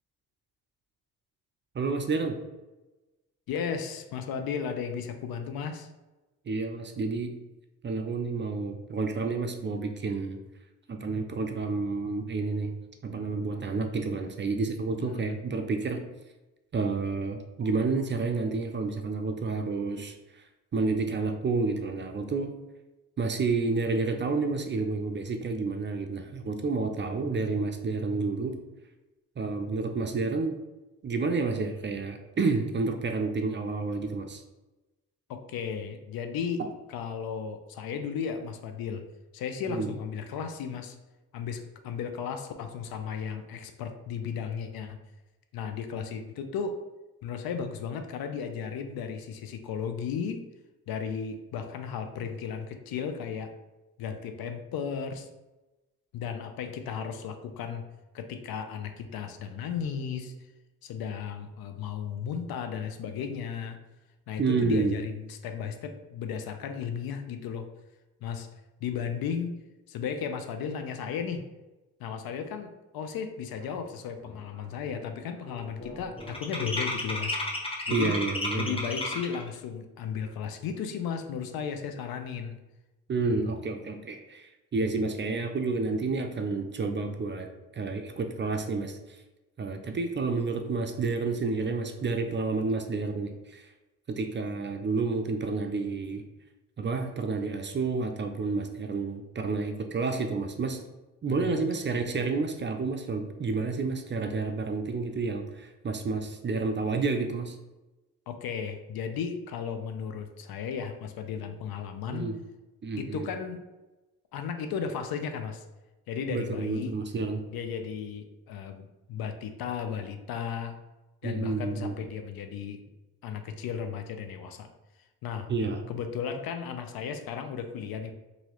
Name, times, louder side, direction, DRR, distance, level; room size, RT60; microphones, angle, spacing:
voice 1, 1.7-2.3 6.5-7.3 7.8-10.4 10.9-12.7 13.0-16.0 16.7-20.4 20.7-22.5 23.2-28.6 29.4-30.6 31.0-34.4 39.7-39.9 64.4-65.0 77.9-78.8 83.1-87.5 87.7-88.9 89.6-93.7 94.1-96.2 96.8-100.8 101.2-107.6 112.1-112.3 112.8-113.3 116.3-117.4 121.2-121.9 125.5-125.8, right 4 dB, 30° right, 5 dB, 0.4 m, -30 dB
voice 2, 3.5-5.9 15.0-15.4 35.3-36.6 36.9-39.0 39.3-41.0 41.3-45.0 45.5-46.8 47.2-50.5 50.9-53.5 54.0-55.3 56.1-57.8 58.1-60.3 60.8-63.8 64.3-67.7 68.2-68.5 68.8-69.6 69.9-71.4 72.0-77.4 77.9-78.2 78.5-82.6 101.3-101.7 108.3-112.3 113.0-113.6 114.3-115.6 116.1-117.0 117.5-120.7 121.2-122.8 123.2-124.7 125.2-125.5 125.9-128.1, left 7 dB, 65° left, 7 dB, 0.5 m, -35 dB
sound 1, 74.2-74.6 74.8-79.5, left 1 dB, 15° left, 0.7 m, -33 dB
2.8 x 2.7 x 3.0 m, 1.1 s
supercardioid pair, 50°, 39 cm